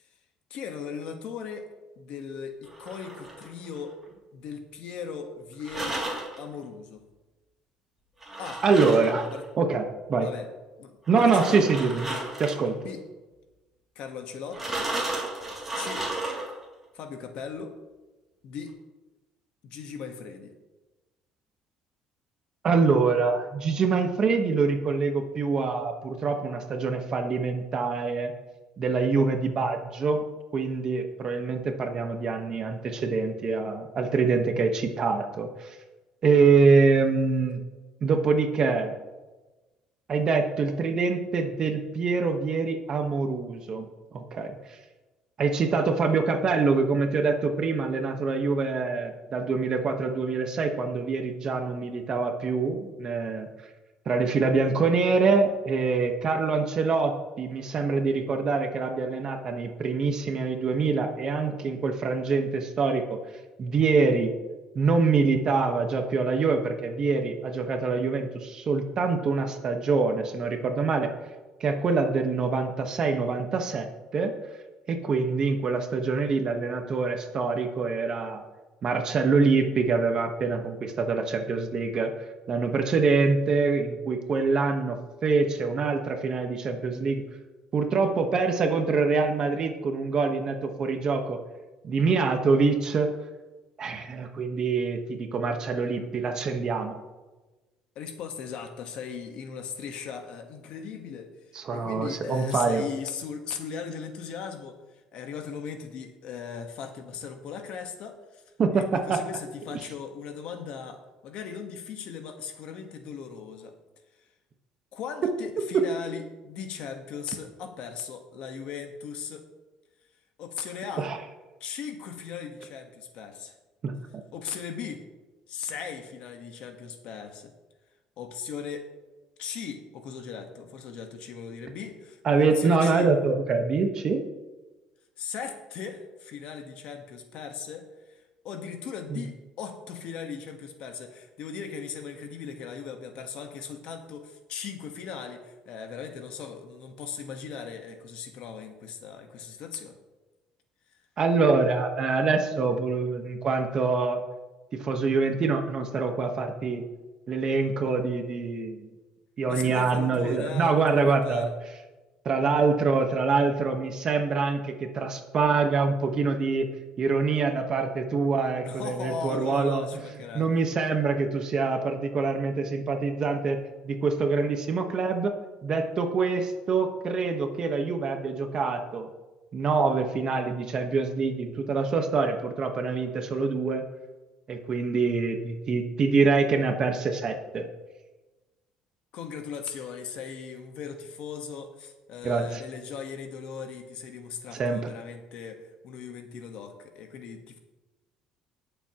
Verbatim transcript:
Chi era l'allenatore del iconico trio Del Piero, Vieri, Amoruso? A. Allora, Bar- ok, vai. Vabbè, No, no, sì, sì, Marcello. dimmi, ti ascolto. B. Carlo Ancelotti. C. Fabio Capello. D. Gigi Manfredi. Allora, Gigi Manfredi lo ricollego più a purtroppo una stagione fallimentare della Juve di Baggio, quindi probabilmente parliamo di anni antecedenti a- al tridente che hai citato. Ehm, dopodiché hai detto il tridente del Piero Vieri Amoruso, ok. Hai citato Fabio Capello che, come ti ho detto prima, ha allenato la Juve dal duemilaquattro al duemilasei, quando Vieri già non militava più eh, tra le fila bianconere. E Carlo Ancelotti mi sembra di ricordare che l'abbia allenata nei primissimi anni duemila, e anche in quel frangente storico Vieri non militava già più alla Juve, perché Vieri ha giocato alla Juventus soltanto una stagione, se non ricordo male, che è quella del novantasei novantasette, e quindi in quella stagione lì l'allenatore storico era Marcello Lippi, che aveva appena conquistato la Champions League l'anno precedente, in cui quell'anno fece un'altra finale di Champions League, purtroppo persa contro il Real Madrid con un gol in netto fuorigioco di Mijatovic. Eh, quindi ti dico Marcello Lippi, l'accendiamo. Risposta esatta, sei in una striscia eh, incredibile e Sono quindi on eh, fire. sei sul- sulle ali dell'entusiasmo. È arrivato il momento di eh, farti passare un po' la cresta e di conseguenza ti faccio una domanda magari non difficile ma sicuramente dolorosa. Quante finali di Champions ha perso la Juventus? Opzione A, cinque finali di Champions perse. Opzione B, sei finali di Champions perse. Opzione C, o cosa ho già detto? Forse ho già detto C, volevo dire B. Ave- Opzione no, no, hai C, detto ok, B, C. sette finali di Champions perse. O addirittura Mm. D, otto finali di Champions perse. Devo dire che mi sembra incredibile che la Juve abbia perso anche soltanto cinque finali. Eh, veramente non so, non posso immaginare eh, cosa si prova in questa, in questa situazione. Allora, eh, adesso pur- in quanto tifoso juventino non starò qua a farti l'elenco di, di- di Ma se ogni vuoi farlo anno. di- pure, No, eh, non ti guarda, guarda, preoccupare. tra l'altro, tra l'altro mi sembra anche che traspaga un pochino di ironia da parte tua, ecco, nel, nel tuo No, no, no, ruolo. ci Non mi mancherebbe. sembra che tu sia particolarmente simpatizzante di questo grandissimo club. Detto questo, credo che la Juve abbia giocato nove finali di Champions League in tutta la sua storia, purtroppo ne ha vinte solo due, e quindi ti, ti direi che ne ha perse sette. Congratulazioni, sei un vero tifoso, eh, Grazie, nelle gioie e nei dolori ti sei dimostrato sempre. veramente uno Juventino doc e quindi ti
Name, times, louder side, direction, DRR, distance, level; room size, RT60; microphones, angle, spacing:
voice 1, 0.5-1.7 2.0-3.9 4.3-6.1 6.4-7.0 8.4-8.6 9.3-9.4 10.2-10.5 10.8-11.7 12.7-13.0 13.9-14.9 15.7-16.0 16.9-17.7 18.4-18.7 19.6-20.5 97.9-104.8 105.1-108.4 108.7-113.7 114.9-119.4 120.4-121.1 121.6-123.5 124.3-125.0 125.5-127.5 128.2-128.9 129.4-133.1 135.2-150.0 159.5-161.5 168.6-170.6 189.1-197.6, left 6 dB, 65° left, 5 dB, 1.4 m, -38 dB
sound 1, 2.6-4.0 5.6-6.4 8.2-9.4 11.1-12.7 14.5-16.6, right 2 dB, 10° right, 2.7 m, -33 dB
voice 2, 8.6-9.3 9.6-10.3 11.1-12.1 12.4-12.8 22.6-28.3 28.8-30.2 30.5-35.7 36.2-37.6 38.0-39.0 40.1-43.9 44.1-44.8 45.4-53.5 54.1-63.3 63.6-64.3 64.7-71.1 71.6-74.3 74.9-78.4 78.8-82.1 82.5-85.0 85.2-87.2 87.7-91.4 91.8-93.1 93.8-97.0 101.5-102.9 108.6-109.2 115.2-115.3 115.7-115.8 121.0-121.2 123.8-123.9 132.2-134.2 139.1-139.2 151.2-154.2 154.7-156.8 157.3-158.8 159.4-161.5 162.2-166.7 167.0-169.9 170.3-173.6 173.8-175.3 175.6-179.1 179.5-183.8 184.5-187.7 192.2-192.6 194.5-194.9, right 4 dB, 40° right, 5 dB, 1.2 m, -25 dB
20.5 x 7.0 x 3.0 m, 1.2 s
cardioid pair, 135°, 2 cm